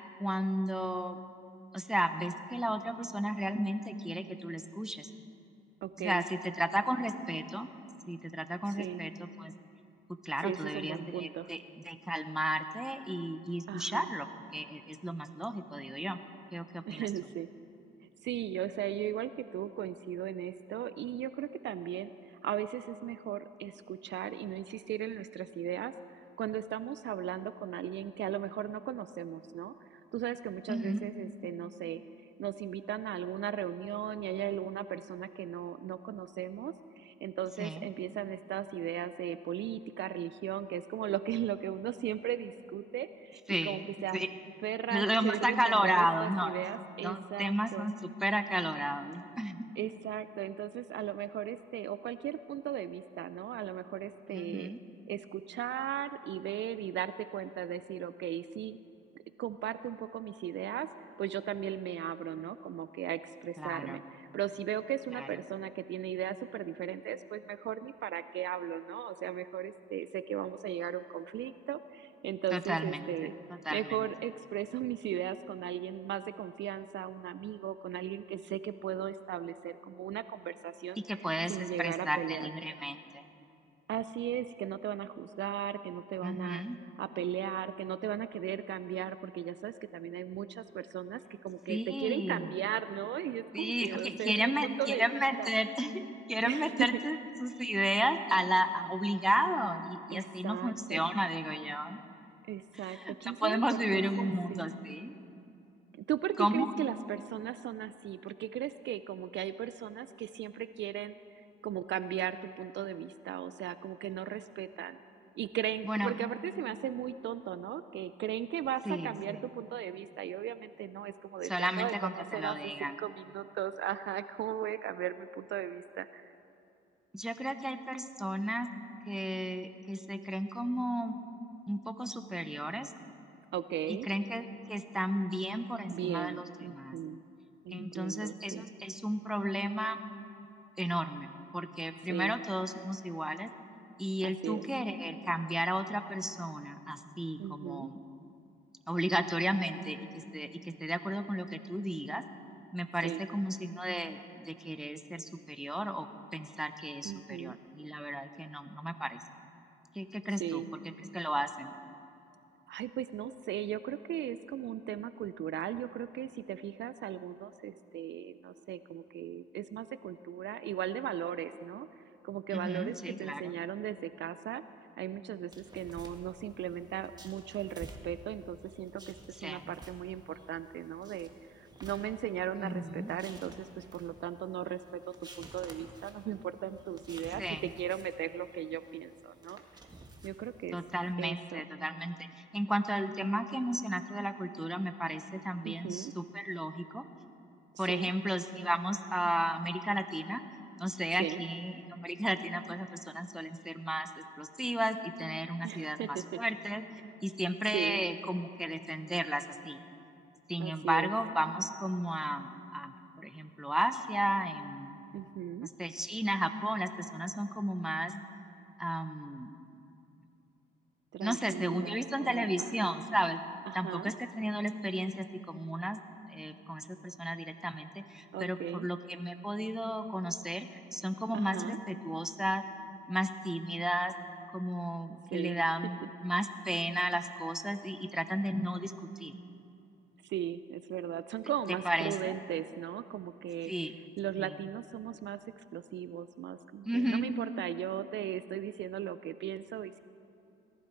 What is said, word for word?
cuando, o sea, ves que la otra persona realmente quiere que tú le escuches. O sea, Okey, si te trata con respeto, si te trata con sí, respeto, pues, pues sí, claro, tú ese es un deberías buen de, punto. de, de calmarte y, y Ajá, escucharlo, porque e- es lo más lógico, digo yo. ¿Qué, qué opinas tú? sí. Sí, o sea, yo igual que tú coincido en esto y yo creo que también a veces es mejor escuchar y no insistir en nuestras ideas cuando estamos hablando con alguien que a lo mejor no conocemos, ¿no? Tú sabes que muchas Ujú, veces, este, no sé, nos invitan a alguna reunión y hay alguna persona que no, no conocemos, entonces sí, empiezan estas ideas de política, religión, que es como lo que, lo que uno siempre discute y como sí, que se sí. aferran a Lo más querer defender acalorado, estas ¿no? ideas. Los temas son Exacto. súper acalorados. Exacto, entonces a lo mejor, este, o cualquier punto de vista, ¿no? A lo mejor, este, Ujú, escuchar y ver y darte cuenta, decir, okey, sí, eh, comparte un poco mis ideas, pues yo también me abro, ¿no? Como que a expresarme. claro, Pero si veo que es una claro. persona que tiene ideas súper diferentes, pues mejor ni para qué hablo, ¿no? O sea, mejor, este, sé que vamos a llegar a un conflicto, entonces, Totalmente, este, mejor totalmente. expreso mis ideas con alguien más de confianza, un amigo, con alguien que sé que puedo establecer como una conversación Y que puedes sin llegar a expresarte pelear. libremente. Así es, que no te van a juzgar, que no te van a Ujú. a pelear, que no te van a querer cambiar, porque ya sabes que también hay muchas personas que como que te quieren Sí. cambiar, ¿no? Y es como Sí, que, o o que sea, es mi quieren me punto de quieren vista. meter quieren meterte sus ideas a la a obligado, y y así no Exacto, funciona, digo yo. exacto. No ¿Quién sabe podemos por qué vivir en es un mundo así? así. ¿Tú por qué ¿Cómo? crees que las personas son así? ¿Por qué crees que como que hay personas que siempre quieren como cambiar tu punto de vista? O sea, como que no respetan y creen, Bueno, porque aparte se me hace muy tonto, ¿no? Que creen que vas a sí, cambiar tu sí, punto de vista y obviamente no, es como de te acabo de solamente con que te conocer lo hace digan. cinco minutos, ajá, ¿cómo voy a cambiar mi punto de vista? Yo creo que hay personas que que se creen como un poco superiores y Okey, creen que que están bien por encima de bien, los demás. ujú, Entonces, entiendo, eso sí, es es un problema enorme, porque primero sí, todos somos iguales y el así tú es, querer cambiar a otra persona así ujú, como obligatoriamente y que esté y que esté de acuerdo con lo que tú digas, me parece sí, como un signo de de querer ser superior o pensar que es ujú, superior, y la verdad es que no, no me parece. ¿Qué qué crees tú? sí. ¿Por qué crees que lo hacen? Ay, pues no sé, yo creo que es como un tema cultural. Yo creo que si te fijas, algunos, este, no sé, como que es más de cultura, igual de valores, ¿no? Como que Ujú, valores que sí, te claro. enseñaron desde casa. Hay muchas veces que no, no se implementa mucho el respeto, entonces siento que esta es Sí. una parte muy importante, ¿no? De no me enseñaron a Ujú. respetar, entonces pues por lo tanto no respeto tu punto de vista, no me importan tus ideas y te Sí. quiero meter lo que yo pienso, ¿no? Yo creo que es Totalmente, eso. totalmente. En cuanto al tema que mencionaste de la cultura, me parece también Ujú. súper lógico. Por Sí, ejemplo, si vamos a América Latina, no sé, sí. aquí en América Latina, pues las personas suelen ser más explosivas y tener unas ideas más fuertes y Sí, siempre como que defenderlas así. Sin así embargo, es. vamos como a, a, por ejemplo, Asia, en, no Ujú. sé, China, Japón, las personas son como más, no sé, según yo he Tranquilas visto en o televisión, ¿sabes? Tampoco ajá, es que he tenido la experiencia así con unas, eh, con esas personas directamente, pero por okey, lo que me he podido conocer, son como más ajá, respetuosas, más tímidas, como que le sí, dan más pena a las cosas y, y tratan de no discutir. sí, es verdad. Son ¿Te, como te más parece? prudentes, ¿no? Como que Sí, los sí. latinos somos más explosivos, más como que no me Ujú. importa, yo te estoy diciendo lo que pienso y sí.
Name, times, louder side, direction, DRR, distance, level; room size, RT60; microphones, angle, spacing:
voice 1, 0.2-1.2 1.7-5.1 6.0-7.7 8.1-9.5 10.2-11.6 11.9-14.3 14.5-16.2 16.5-17.1 30.7-31.0 37.6-37.8 43.5-43.9 44.1-44.3 44.9-46.5 47.0-47.9 48.2-49.7 54.3-54.8 63.6-64.0 65.2-65.3 72.5-73.1 73.6-74.1 81.1-83.2 86.2-86.8 91.7-92.5 93.5-96.0 96.3-102.0 102.9-105.1 106.4-106.7 115.8-116.2 118.8-119.4 121.5-123.0 127.1-128.7 129.1-131.1 131.7-132.9 133.9-137.0 137.7-140.0 140.8-143.5 144.0-148.0 148.9-150.0 150.3-152.2 152.7-156.1 156.3-159.2 159.9-160.6 161.1-161.7 172.5-173.4 179.4-179.7 182.6-183.1 187.4-187.6 190.7-192.2 192.5-197.0 197.8-200.4 200.8-204.1 204.4-206.8 207.2-209.8 210.5-215.0 215.8-218.1 218.8-219.5 221.2-223.4 223.7-226.0 226.3-232.6 233.1-234.1 234.5-238.9 239.2-239.3 241.8-242.3 243.7-243.9 244.4-244.5 246.9-247.2, right 1 dB, 5° right, 8 dB, 0.9 m, -33 dB
voice 2, 5.8-6.2 8.8-9.0 10.4-11.5 13.7-14.1 16.8-17.5 18.2-22.1 22.4-25.9 26.4-32.0 32.4-44.3 44.6-47.9 49.8-54.7 55.1-58.8 59.4-60.9 61.2-73.3 73.7-81.0 81.5-82.5 83.9-86.6 87.0-95.1 95.4-95.5 96.4-96.9 100.1-101.1 102.5-104.6 105.9-115.0 115.4-126.3 133.5-134.1 135.9-137.2 137.6-138.6 142.1-142.3 144.2-144.6 147.4-147.9 153.0-153.2 157.0-157.6 160.4-160.7 162.7-171.9 172.2-174.6 175.0-179.1 179.4-189.6 190.2-190.8 191.2-191.6 195.6-196.1 197.7-198.1 201.2-201.4 205.6-206.4 207.7-208.0 210.6-211.1 215.1-215.7 221.1-222.9 223.7-224.1 228.3-228.9 231.3-231.8 235.3-235.6 240.2-243.7 244.2-245.4 245.7-250.0, right 11 dB, 65° right, 14 dB, 0.5 m, -37 dB
sound 1, 175.5-191.1, right 2 dB, 20° right, 1.6 m, -53 dB
18.5 x 14.5 x 4.6 m, 2.6 s
cardioid pair, 90°, 20 cm